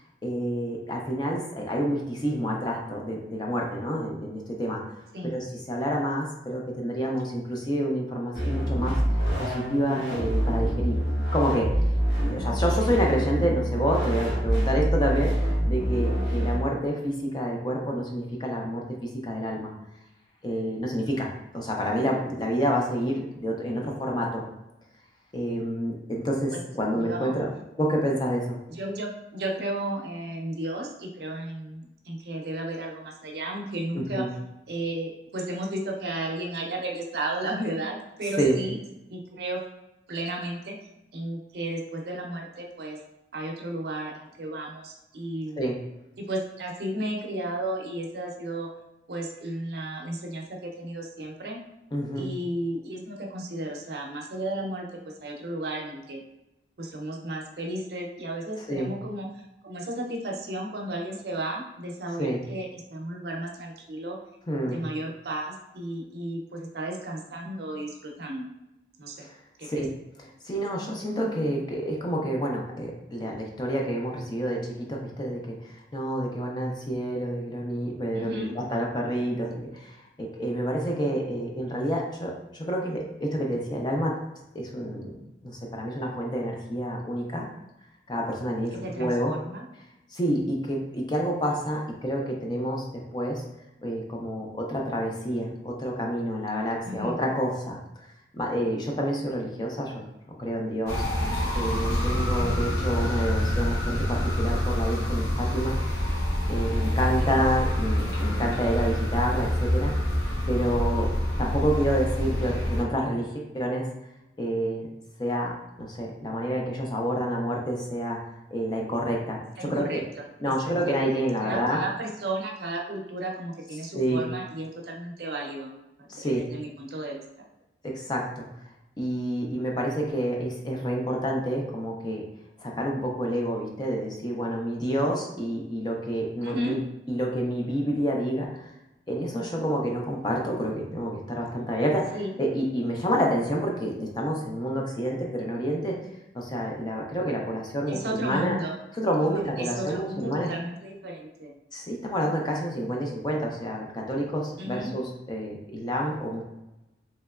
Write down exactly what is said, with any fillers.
eh, al final s hay un misticismo atrás to de de la muerte, ¿no? En en este tema. Pero Sí. si se hablara más, creo que tendríamos inclusive una información mucho más positiva, eh, para digerir. Como que, o sea, yo yo soy una creyente, no sé vos, te voy a preguntar esto también, de que que la muerte física del cuerpo no significa la muerte física del alma. Eh, no significa. O sea, para mí la la vida va a seguir de otro en otro formato. Em, entonces, Pues cuando me yo encuentro ¿vos qué pensás de eso? yo yo yo creo en Dios y creo en en que debe haber algo más allá, aunque nunca, Ujú. eh, pues, hemos visto que alguien haya regresado, la verdad, pero Sí. sí, sí creo plenamente en que después de la muerte, pues, hay otro lugar al que vamos. Y Sí. y, pues, así me he criado y esa ha sido, pues, la la enseñanza que he tenido siempre, Ujú. y y es lo que considero. O sea, más allá de la muerte, pues, hay otro lugar en el que, pues, somos más felices y a veces tenemos Sí. como como esa satisfacción cuando alguien se va, de saber Sí. que está en un lugar más tranquilo, de Mm. mayor paz y y, pues, está descansando y disfrutando. No sé, ¿qué piensas? Sí. Sí, no, yo siento que que es como que, bueno, eh, la la historia que hemos recibido de chiquitos, ¿viste? De que no, de que van al cielo, de que los ni de los ni Ujú. hasta los perritos, de que, eh, que me parece que, eh, en realidad yo yo creo que esto que te decía, el alma es un, no sé, para mí es una fuente de energía única. Cada persona tiene Que su se fuego. transforma. Sí, y que y que algo pasa, y creo que tenemos después, eh, como otra travesía, otro camino en la galaxia, Ujú. otra cosa. Ma eh, yo también soy religiosa, yo yo creo en Dios. Eh, tengo, de hecho, una devoción bastante particular por la Virgen de Fátima. Eh, me encanta, me me encanta ir a visitarla, etcétera. Pero tampoco quiero decir que ot en otras religiones, eh, sea, no sé, la manera en que ellos abordan la muerte sea, eh, la incorrecta. Sea Yo creo que incorrecto, no, yo creo que exacto. nadie tiene la Cada verdad. cada persona, cada cultura como que tiene su Sí. forma y es totalmente válido, eh, Sí. desde mi punto de vista. Exacto. Y y me parece que es es reimportante como que sacar un poco el ego, ¿viste? De decir, bueno, mi Dios y y lo que no Ujú. mi y lo que mi Biblia diga. En eso yo como que no comparto, creo que tengo que estar bastante abierta. Sí. Eh, y y me llama la atención porque estamos en un mundo occidente, pero en Oriente, o sea, la creo que la población Es otro musulmana mundo, es otro mundo y la es población otro mundo musulmana totalmente diferente. sí, estamos hablando de casi un cincuenta y cincuenta, o sea, católicos Ujú. versus, eh, islam o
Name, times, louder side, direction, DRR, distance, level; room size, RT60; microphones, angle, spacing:
voice 1, 0.2-4.8 5.3-9.0 9.4-11.0 11.3-11.7 12.3-19.7 20.4-24.5 25.3-27.5 27.8-28.6 33.9-34.3 38.4-38.6 45.6-45.8 51.9-52.3 58.7-58.9 62.2-62.4 64.5-64.8 69.2-69.4 69.6-69.9 70.2-84.2 84.5-87.5 88.1-89.4 90.1-92.9 93.1-93.4 93.8-97.8 98.3-100.0 100.4-101.1 101.5-105.8 106.5-109.9 110.5-111.1 111.4-113.9 114.4-114.9 115.2-118.2 118.5-120.0 120.4-121.8 123.9-124.3 126.1-126.4 127.8-128.5 129.0-132.2 132.6-136.8 137.1-138.7 139.1-146.0 146.3-148.6 149.0-150.5 151.7-156.4, equal, 25° left, 0 dB, 0.4 m, -28 dB
sound 1, 8.3-16.6, equal, 60° left, 1.3 m, -26 dB
voice 2, 26.9-27.4 28.7-34.2 34.7-38.8 39.1-39.6 40.1-40.8 41.1-43.0 43.3-45.6 46.3-48.7 49.1-51.6 52.2-56.2 56.8-59.3 59.6-64.2 64.7-68.5 69.0-69.3 69.6-69.7 78.1-78.5 88.7-89.7 96.8-97.2 107.2-107.4 119.6-120.3 120.9-121.0 121.4-125.7 126.1-127.2 136.4-136.8 142.1-142.3 147.9-148.7 149.2-151.6 154.6-154.9, right 1 dB, 65° right, 1 dB, 0.5 m, -33 dB
sound 2, 100.9-112.8, left 1 dB, 80° left, 1.0 m, -26 dB
3.2 x 2.9 x 2.3 m, 0.94 s
head